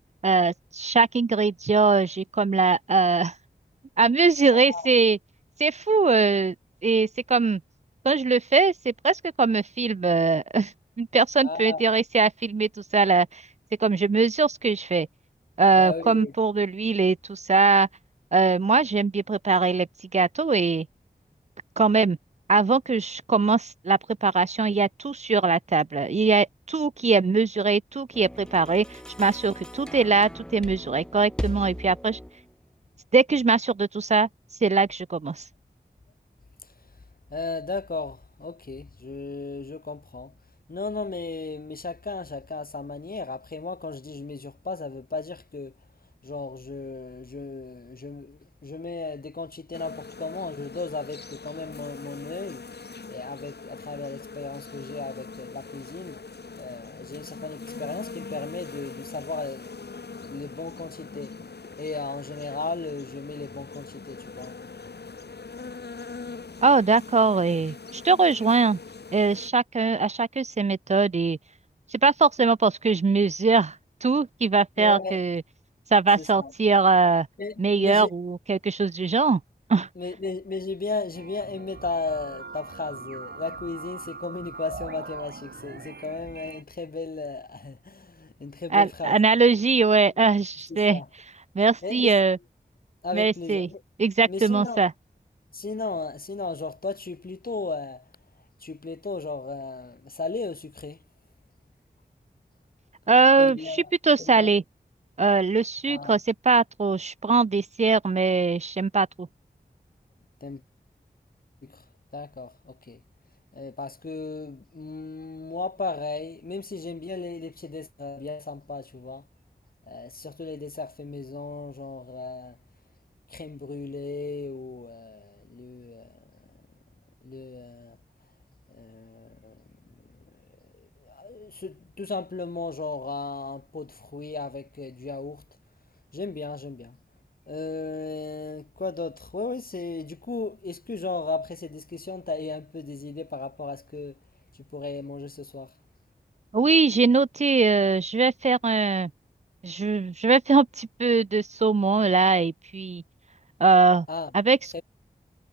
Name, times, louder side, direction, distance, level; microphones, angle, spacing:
voice 1, 0.2-3.3 4.0-5.2 5.6-6.5 6.8-7.6 8.0-10.7 11.0-13.4 13.8-15.1 15.6-17.9 18.3-19.9 20.1-20.9 21.8-22.2 22.5-28.8 29.2-32.2 33.1-34.3 34.6-35.4 66.6-68.8 69.1-71.4 71.9-73.8 74.0-75.4 75.9-77.3 77.6-79.4 79.7-79.9 88.7-91.0 91.6-92.4 93.1-93.7 94.0-94.9 103.1-104.6 105.2-109.3 146.5-149.1 149.6-153.0 153.6-154.1 154.3-154.8, right 4 dB, 45° right, 0.5 m, -21 dB
voice 2, 4.5-4.9 11.4-11.8 15.8-16.3 37.3-40.3 40.7-45.7 46.2-52.6 53.1-56.2 56.6-59.7 60.1-61.3 61.8-64.6 74.8-75.2 76.2-76.5 77.4-78.1 80.0-89.2 90.7-91.1 91.8-92.1 93.0-93.8 94.3-94.9 95.5-98.0 98.6-101.0 103.4-103.9 104.2-104.5 105.9-106.2 110.4-110.6 111.6-111.8 112.1-113.0 113.5-119.2 119.9-122.6 123.3-126.2 127.2-128.0 128.7-129.6 131.0-135.4 136.1-137.0 137.5-144.2 144.7-145.7 154.1-154.3 154.7-154.8, left 3 dB, 60° left, 2.6 m, -35 dB
sound 1, 28.1-32.5, equal, 5° left, 1.8 m, -37 dB
sound 2, 49.7-69.5, left 4 dB, 85° left, 2.8 m, -42 dB
sound 3, 81.1-86.6, right 4 dB, 85° right, 6.4 m, -41 dB
wide cardioid pair, 45°, 17 cm